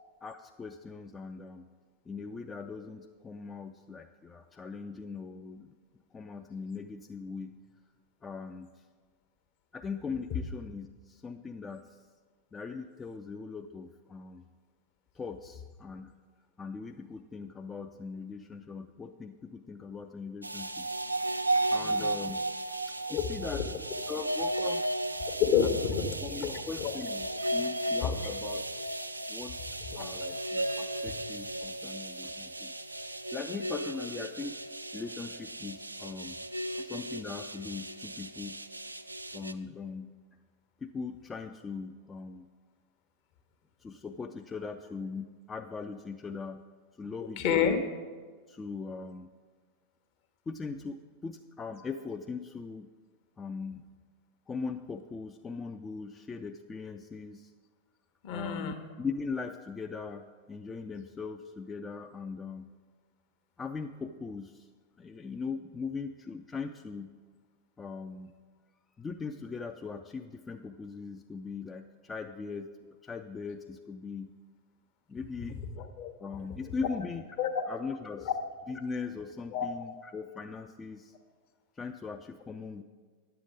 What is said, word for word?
ask questions and um, in a way that doesn't come out like you are challenging or come out in a negative way. And I think communication is something that that really tells a whole lot of um, thoughts and and the way people think about in relationship, what think, people think about in relationship. And um, you see that uh, from, from your question, you, you asked about what are like my perspectives concerning relationship. Like me personally, I think relationship is um, something that has to do with two people and um, people trying to um, to support each other, to add value to each other, to love each other, Okay. to um, put into put um, effort into um, common purpose, common goals, shared experiences, um, living life together, enjoying themselves together, and um, having purpose. You know, moving through, trying to um, do things together to achieve different purposes. It could be like childbirth, childbirth. It could be maybe um, it could even be as much as business or something or finances, trying to achieve common.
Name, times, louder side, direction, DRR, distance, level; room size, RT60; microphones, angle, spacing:
voice 1, 0.2-1.6 2.1-5.7 6.1-7.6 8.2-8.7 9.7-12.0 12.5-14.4 15.1-16.1 16.6-20.9 21.7-22.5 23.1-23.6 24.1-24.8 26.2-28.6 29.3-29.6 30.0-32.7 33.3-34.6 34.9-36.4 36.8-38.6 39.3-40.1 40.8-42.5 43.8-46.7 47.0-47.8 48.5-49.3 50.5-52.9 53.4-53.9 54.5-57.5 58.3-62.7 63.6-64.7 65.0-67.1 67.8-68.4 69.0-72.7 73.0-74.3 75.1-75.6 76.2-77.3 77.7-78.3 78.7-81.1 81.8-82.8, left 4 dB, 15° left, 5 dB, 0.3 m, -40 dB
sound 1, 20.4-39.5, right 1 dB, 85° right, 0.3 m, -35 dB
voice 2, 21.8-22.2 23.1-23.3 23.5-23.6 25.4-26.5 26.8-26.9 28.0-28.3 29.6-30.1 47.4-47.8 58.2-58.8 75.8-76.1 77.4-77.6 79.5-79.7, left 7 dB, 50° left, 6 dB, 0.9 m, -29 dB
10.0 x 6.9 x 5.1 m, 1.5 s
figure-of-eight pair, 90°, 0 cm